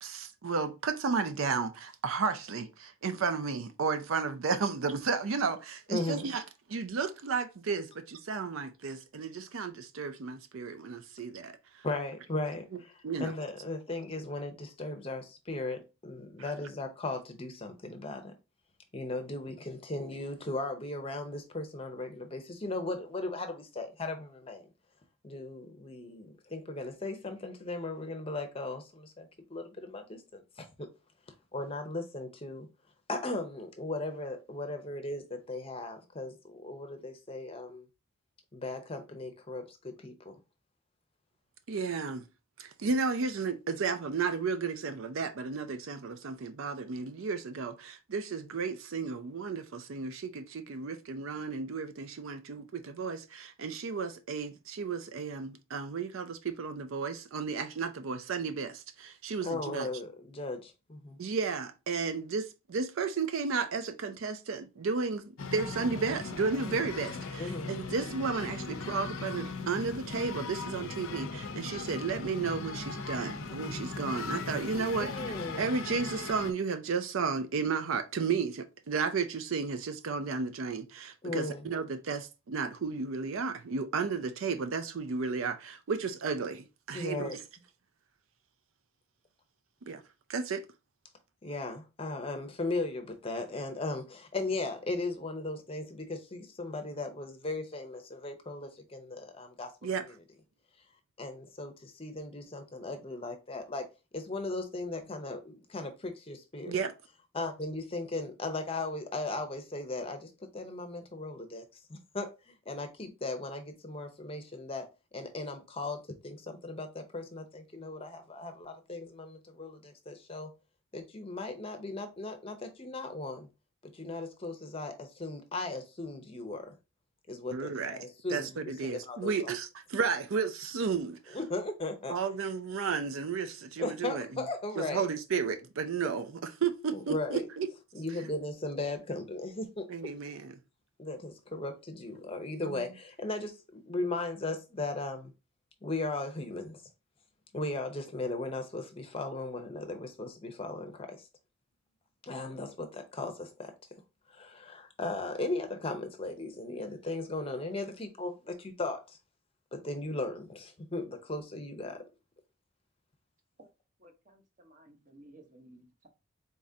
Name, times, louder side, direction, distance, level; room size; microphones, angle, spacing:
voice 1, 0.0-6.4 6.7-11.6 12.7-13.3 41.7-42.2 42.6-60.0 61.2-87.4 89.8-90.0 90.3-90.6 99.8-100.1 106.7-106.9 127.5-131.5 132.1-134.5 134.8-137.7 138.2-138.3 139.9-140.5 142.6-142.9, right 5 dB, 70° right, 0.5 m, -33 dB
voice 2, 5.9-6.3 11.8-18.3 18.9-24.7 25.2-30.9 31.5-32.7 33.1-37.8 38.5-40.4 59.4-61.2 67.4-67.7 74.9-75.8 81.2-81.7 86.9-87.4 91.4-99.7 100.0-100.1 101.2-103.9 104.1-106.8 107.3-114.9 115.1-120.5 120.9-123.5 123.8-126.7 127.3-128.5 128.8-129.5 131.3-132.2 133.8-135.1 136.9-137.5 137.9-140.1 141.0-145.3 145.8-146.8 147.5-151.3 152.2-153.7 154.3-159.2 159.7-162.1, left 2 dB, 25° left, 0.6 m, -37 dB
sound 1, 65.4-76.5, left 4 dB, 75° left, 0.5 m, -38 dB
voice 3, 164.6-166.1, right 1 dB, 35° right, 0.9 m, -56 dB
4.1 x 3.6 x 2.6 m
head